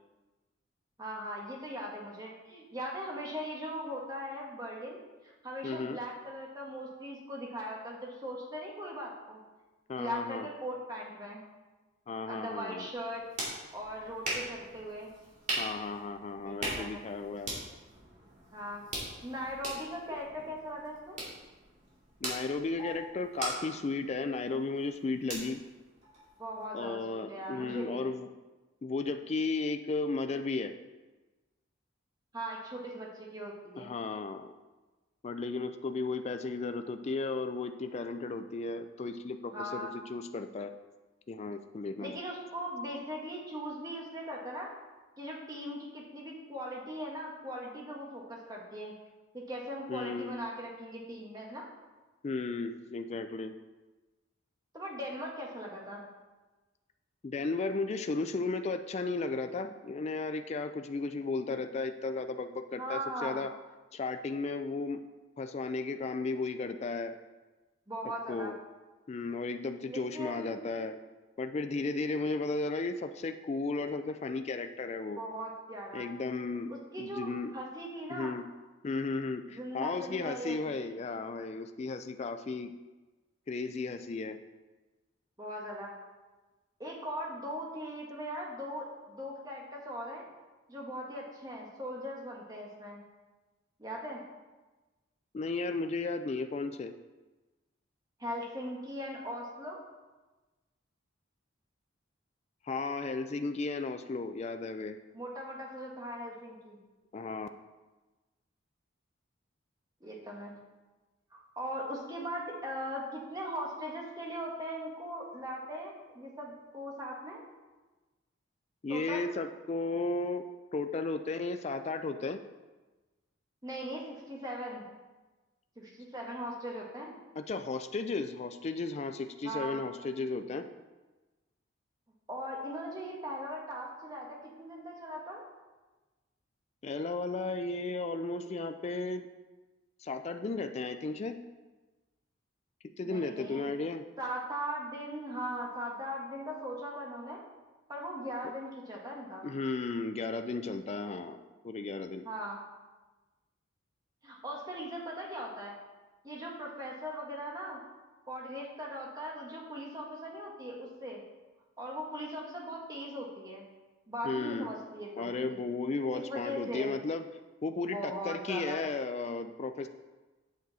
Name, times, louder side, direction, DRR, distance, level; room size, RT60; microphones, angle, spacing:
voice 1, 1.0-9.4 10.0-11.4 12.3-13.2 13.7-15.1 16.4-17.0 18.5-18.8 19.2-21.2 26.4-28.1 32.3-33.9 39.5-39.9 42.0-44.7 45.2-48.9 49.3-51.7 54.7-56.0 62.8-63.4 67.9-68.5 69.8-70.7 75.1-76.0 76.7-78.4 79.5-81.0 85.4-85.9 86.8-90.3 90.7-93.0 93.8-94.2 98.2-99.8 105.1-106.8 110.0-110.6 111.3-117.4 118.9-119.3 123.6-124.9 125.8-127.1 129.4-129.8 132.3-135.4 143.0-143.7 144.2-147.4 147.9-149.4 152.2-152.6 154.2-155.7 156.2-157.8 158.3-161.2 161.8-163.6 164.1-165.6 166.1-166.9 167.9-168.8, equal, 20° right, -1 dB, 1.4 m, -39 dB
voice 2, 5.6-6.0 9.9-10.5 12.1-12.9 15.6-17.5 22.2-25.6 26.7-28.3 28.8-30.7 33.8-34.5 35.2-39.8 40.1-40.7 41.3-42.2 49.9-50.3 52.2-53.5 57.2-63.5 63.9-65.0 65.4-67.2 68.3-68.6 69.1-71.0 71.4-75.2 75.9-76.7 77.0-77.5 78.1-78.5 78.8-82.7 83.5-84.4 95.3-96.9 102.6-105.0 107.1-107.5 118.8-120.4 120.7-122.4 127.4-130.6 136.8-139.3 140.0-141.4 143.0-144.0 148.4-148.5 149.4-152.3 164.2-164.7 165.2-167.3 167.6-169.9, left 3 dB, 35° left, 8 dB, 0.3 m, -34 dB
sound 1, 12.9-26.6, right 1 dB, 40° right, 2.5 m, -41 dB
8.3 x 6.3 x 4.1 m, 1.2 s
head